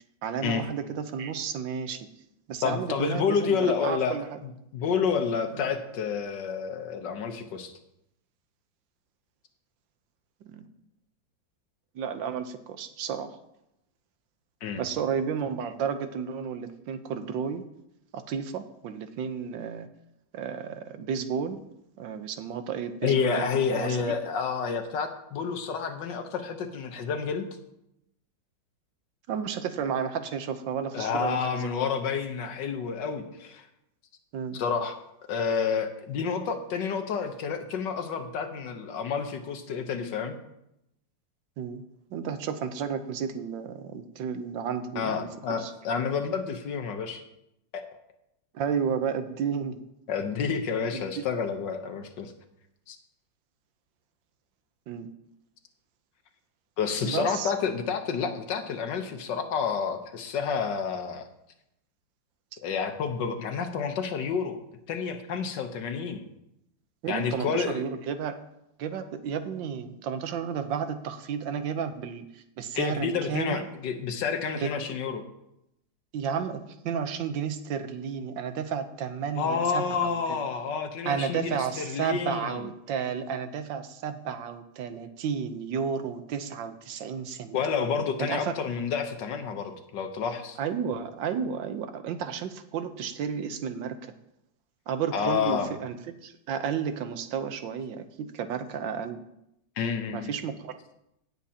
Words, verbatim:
علامة امم واحدة كده في النص ماشي، بس طب أعمل طب إكمام البولو دي لازم ولا يبقى في كل ولا حاجة. بولو ولا بتاعت آه، الأمالفي كوست؟ مم. لا، الأمل في الكوست بصراحة. بس امم قريبين من بعض، درجة اللون والاتنين كوردروي قطيفة، والاتنين آه، آه، بيسبول، آه، بيسموها طاقية هي بيسبول يعني هي هي بالمصري. اه هي بتاعت بولو الصراحة عجباني أكتر، حتة إن الحزام جلد. مش هتفرق معايا، محدش هيشوفها ولا في الصورة ولا في آه من الفيديو. ورا باينة حلو قوي مم. بصراحة. آه دي نقطة. تاني نقطة، الكلا- الكلمة الأصغر بتاعت من الأمالفي كوست إيطالي، فاهم؟ مم. انت هتشوف، انت شكلك نسيت ال- ال- اللي عندي الأمل في آه آه الكوست. أنا بنبدل فيهم يا باشا. ايوه بقى اديني. أديك يا باشا، اديني. أشتغلك بقى مش بس. مم. بس بصراحة بس بتاعت بتاعت لا بتاعت الأمالفي بصراحة تحسها يعني توب، مع إنها ب تمنتاشر يورو، التانية ب خمسة وتمانين. ايه ب يعني تمنتاشر الكواليتي. يورو جايبها؟ جايبها ب... يا ابني تمنتاشر يورو ده بعد التخفيض، انا جايبها بال... هي بالسعر جديدة ب اتنين، الكامل. بالسعر كام؟ ب... اتنين وعشرين يورو. يا عم اتنين وعشرين جنيه استرليني، انا دافع تمانية سبعة وتلاتين. آه آه انا اتنين وعشرين جنيه دافع سبعة استرليني. وتل... انا دافع سبعة وتلاتين يورو تسعة وتسعين سنت. ولا وبرضه انت التانية عارف؟ أكتر من ضعف ثمنها برضه لو تلاحظ. ايوه ايوه ايوه، انت عشان في كله بتشتري اسم الماركه. ابركرومبي وفي آه اند فيتش اقل كمستوى شويه، اكيد كماركه اقل. ما امم فيش مقارنه.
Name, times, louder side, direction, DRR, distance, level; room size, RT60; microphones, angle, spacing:
voice 1, 0.2-2.1 2.5-4.4 5.6-5.7 10.5-10.7 11.9-13.4 14.8-17.7 18.1-19.9 20.3-21.6 22.0-24.2 29.3-31.8 34.3-34.6 41.6-41.8 42.1-45.7 48.5-49.8 50.9-51.3 54.9-55.1 57.0-57.5 67.0-68.4 68.8-73.7 74.6-74.7 76.1-80.4 81.0-87.6 88.2-88.6 90.6-94.0 94.9-99.2 100.1-100.8, right 7 dB, 80° right, 9 dB, 1.5 m, -32 dB
voice 2, 2.6-4.2 4.4-7.7 14.6-14.8 23.0-27.5 30.9-33.7 34.5-34.9 35.3-40.4 44.9-47.2 47.7-47.8 50.1-52.3 52.9-53.0 56.8-61.3 62.6-64.6 64.9-66.2 67.1-67.8 72.7-75.2 79.4-82.6 87.5-90.6 95.1-95.7 99.8-100.3, left 6 dB, 75° left, 6 dB, 1.6 m, -29 dB
17.5 x 7.6 x 2.9 m, 0.82 s
omnidirectional pair, 2.0 m